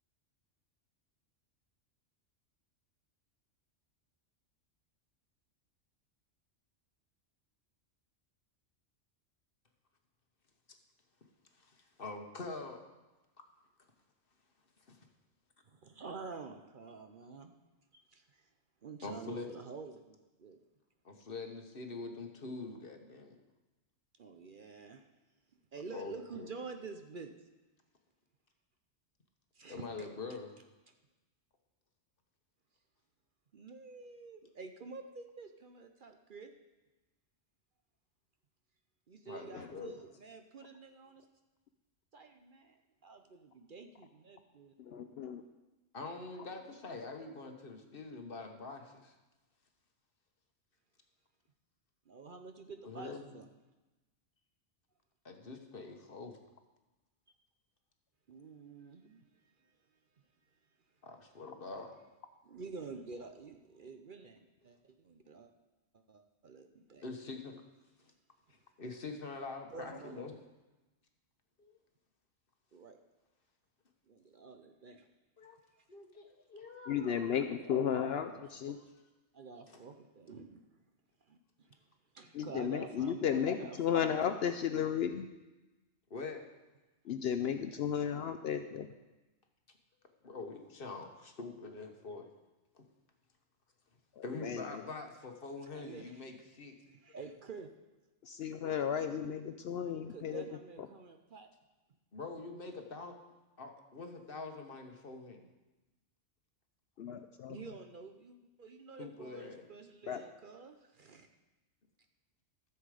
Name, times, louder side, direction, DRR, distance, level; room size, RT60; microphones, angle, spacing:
voice 1, 11.6-12.8 14.9-15.0 19.0-19.5 21.0-23.4 25.9-26.5 29.7-30.5 39.2-40.0 45.9-49.1 52.8-53.3 55.2-56.4 61.0-61.9 67.0-67.5 68.8-70.4 71.6-71.8 75.4-75.6 75.9-77.3 79.7-79.8 86.1-86.4 90.2-92.3 92.7-92.8 94.2-96.7 102.1-103.2 103.6-105.5 109.0-109.6, left 3 dB, 50° left, 5 dB, 1.3 m, -44 dB
voice 2, 15.7-17.5 17.9-18.5 18.8-20.6 24.2-25.1 25.7-27.3 29.5-30.1 33.5-36.5 39.1-41.3 42.1-42.8 43.0-44.7 52.1-53.5 58.3-59.7 62.4-65.5 65.9-67.0 69.7-70.2 72.7-73.0 74.1-75.1 75.7-75.8 77.5-78.9 79.3-80.6 81.3-81.8 82.1-84.2 95.7-96.2 96.8-97.8 100.1-101.5 102.5-102.6 107.5-111.3, right 4 dB, 50° right, 6 dB, 0.8 m, -49 dB
voice 3, 44.8-45.4 76.9-78.8 82.3-85.3 87.1-88.9 94.2-94.8 98.2-100.4 107.0-107.6 110.1-110.2, left 8 dB, 65° left, 9 dB, 0.7 m, -34 dB
14.0 x 7.2 x 4.9 m, 1.1 s
omnidirectional pair, 1.2 m